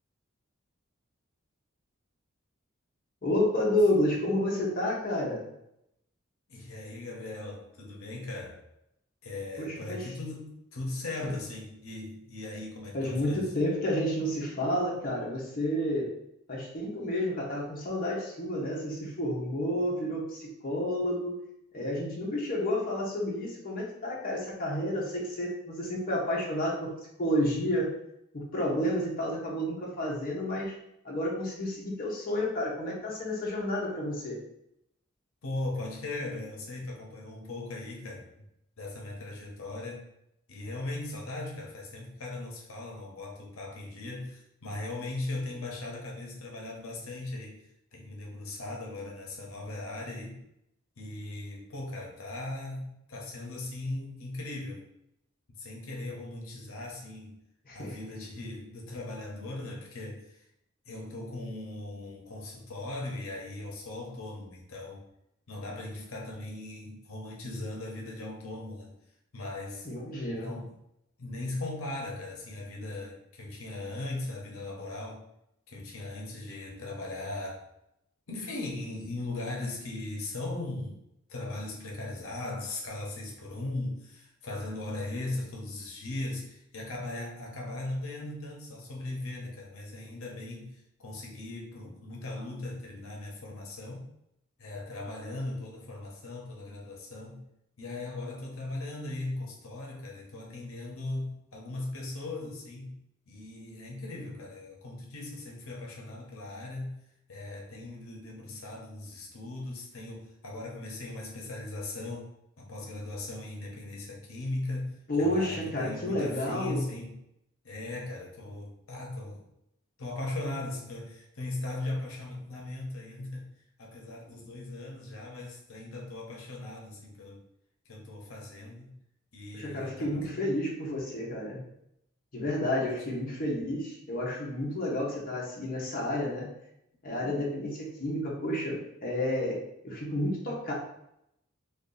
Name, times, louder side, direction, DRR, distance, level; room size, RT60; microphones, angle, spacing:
voice 1, 3.2-5.4 9.6-10.1 11.2-11.3 12.9-16.1 16.5-21.4 21.7-26.9 27.2-27.9 28.3-30.7 31.0-34.4 57.7-58.0 69.8-70.5 115.1-116.8 129.5-131.6 132.3-136.5 137.0-140.7, left 1 dB, 45° left, -4 dB, 0.8 m, -30 dB
voice 2, 6.5-8.6 9.2-13.5 35.4-38.4 38.8-40.1 40.5-47.6 47.9-50.4 51.0-54.9 55.6-57.4 57.7-60.4 60.9-65.0 65.5-68.9 69.3-69.9 70.3-70.8 71.2-75.2 75.7-77.7 78.3-81.0 81.3-94.1 94.6-97.5 97.8-107.0 107.3-112.3 112.6-117.2 117.6-119.4 120.0-123.5 123.8-127.4 127.9-129.0 129.3-130.5 132.9-133.1, left 2 dB, 90° left, -1 dB, 0.8 m, -38 dB
2.6 x 2.4 x 3.7 m, 0.79 s
head